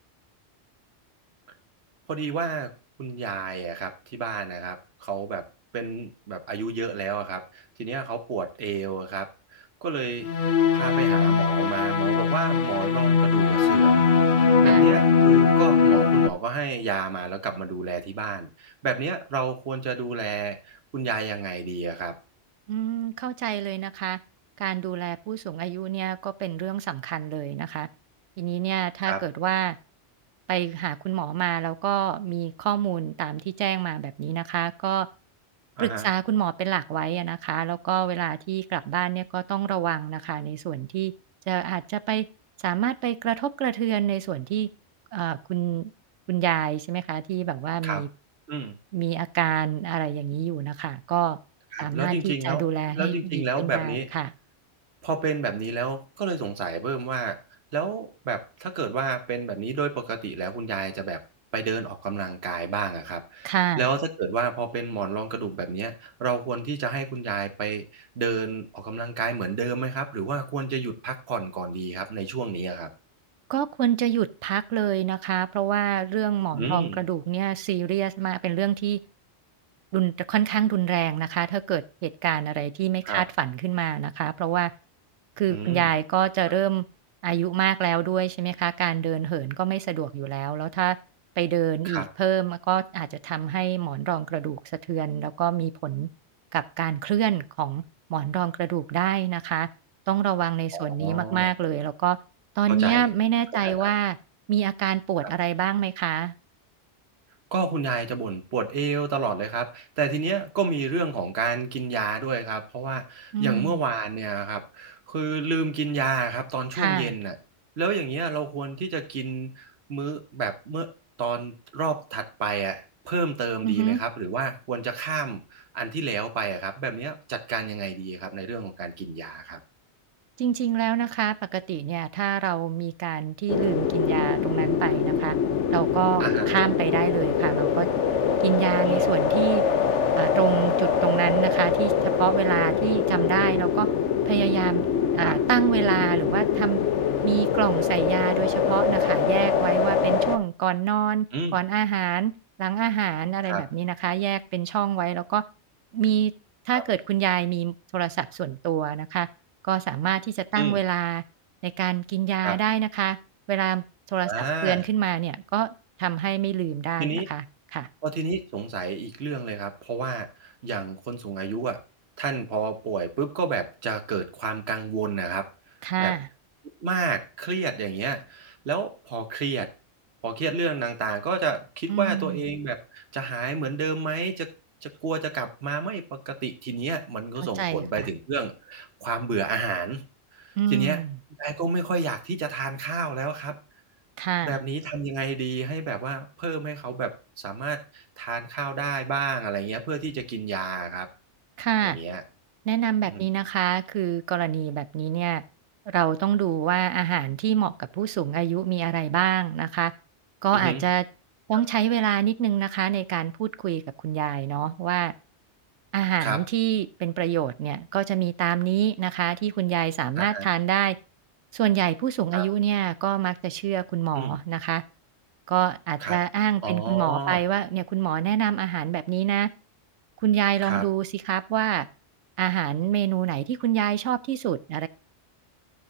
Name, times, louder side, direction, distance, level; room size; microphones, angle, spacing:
voice 1, 2.1-2.7 3.0-5.4 5.7-10.3 10.7-14.1 14.6-22.2 29.0-29.2 35.8-36.1 47.8-48.0 48.5-48.8 51.7-52.6 52.9-54.1 55.0-57.4 57.7-61.2 61.5-72.9 76.5-77.0 83.0-83.2 85.5-85.9 91.8-92.1 100.7-101.5 102.7-103.1 103.6-103.9 105.2-105.3 107.5-117.3 117.8-120.9 121.2-129.6 136.2-136.5 138.8-139.0 145.2-145.4 151.3-151.6 153.4-153.6 156.7-156.8 160.5-160.8 162.4-162.6 164.2-164.8 167.0-167.2 168.0-171.8 172.2-175.5 176.0-176.1 176.8-179.7 180.2-184.5 184.8-190.1 190.3-191.0 191.4-193.6 194.4-197.2 197.4-201.1 201.8-202.2 203.1-203.3 210.5-210.8 216.2-216.4 220.2-220.5 222.3-222.4 224.1-224.4 226.0-226.2 226.6-227.4 230.6-230.8, right 5 dB, 65° right, 1.3 m, -30 dB
sound 1, 10.2-16.3, left 6 dB, 55° left, 0.7 m, -19 dB
voice 2, 22.7-24.2 24.6-27.9 28.4-29.8 30.5-35.1 35.8-41.1 41.5-42.3 42.6-44.7 45.1-45.9 46.3-48.1 48.9-51.4 51.8-54.3 63.4-63.9 73.5-79.0 79.9-84.7 85.4-86.8 87.2-91.0 91.4-94.6 94.9-96.1 96.5-97.8 98.1-99.7 100.1-102.2 102.6-104.2 104.5-106.3 113.3-113.8 116.7-117.1 123.6-124.0 130.4-135.4 135.7-137.9 138.4-139.6 140.1-141.9 142.2-143.9 144.3-144.8 145.1-146.8 147.2-151.3 151.5-152.3 152.6-155.4 155.9-156.3 156.7-159.3 159.6-161.2 161.6-163.2 163.5-163.8 164.1-164.3 164.6-165.7 166.0-167.4 167.7-167.9 175.8-176.3 181.9-182.4 187.6-188.1 190.6-191.2 194.2-194.6 201.6-202.0 202.7-205.4 205.9-209.9 210.4-211.0 211.5-215.1 215.9-221.0 221.5-224.8 225.5-229.5 230.2-231.9 232.4-234.9, right 12 dB, 85° right, 0.9 m, -26 dB
sound 2, 133.5-150.4, left 7 dB, 85° left, 1.1 m, -23 dB
15.5 x 5.1 x 2.7 m
omnidirectional pair, 1.2 m